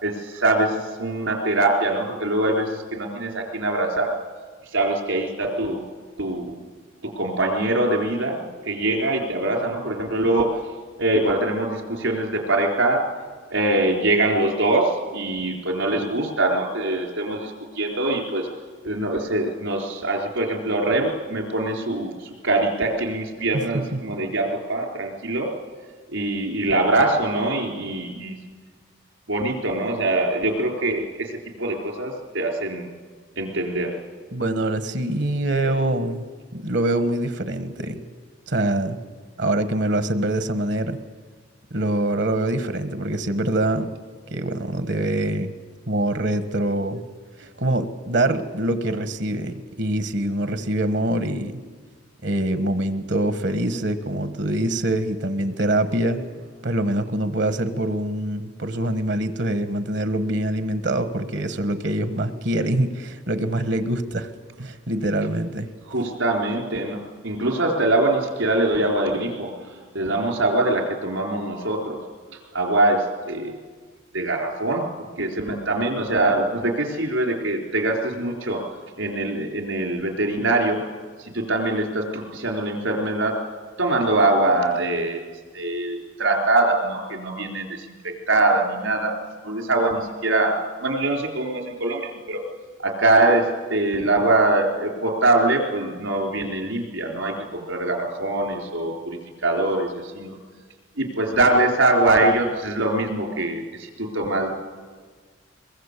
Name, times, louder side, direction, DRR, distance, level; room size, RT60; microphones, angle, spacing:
voice 1, 0.0-4.1 4.7-5.9 6.2-6.6 7.0-10.6 11.0-13.0 13.5-18.5 18.8-25.5 26.1-28.4 29.3-32.9 33.4-33.9 65.9-72.0 72.3-73.6 74.1-78.6 79.0-80.8 81.2-83.4 83.8-85.2 85.5-89.2 89.4-92.4 92.8-100.3 101.0-104.5, right 2 dB, 80° right, 3 dB, 4.2 m, -23 dB
voice 2, 34.3-36.2 36.5-38.0 38.5-39.0 39.4-41.0 41.7-43.9 44.3-45.5 45.9-47.0 47.4-51.6 52.2-56.2 56.6-64.3 64.6-65.7, right 1 dB, 60° right, 10 dB, 1.3 m, -24 dB
22.5 x 22.0 x 8.3 m, 1.5 s
head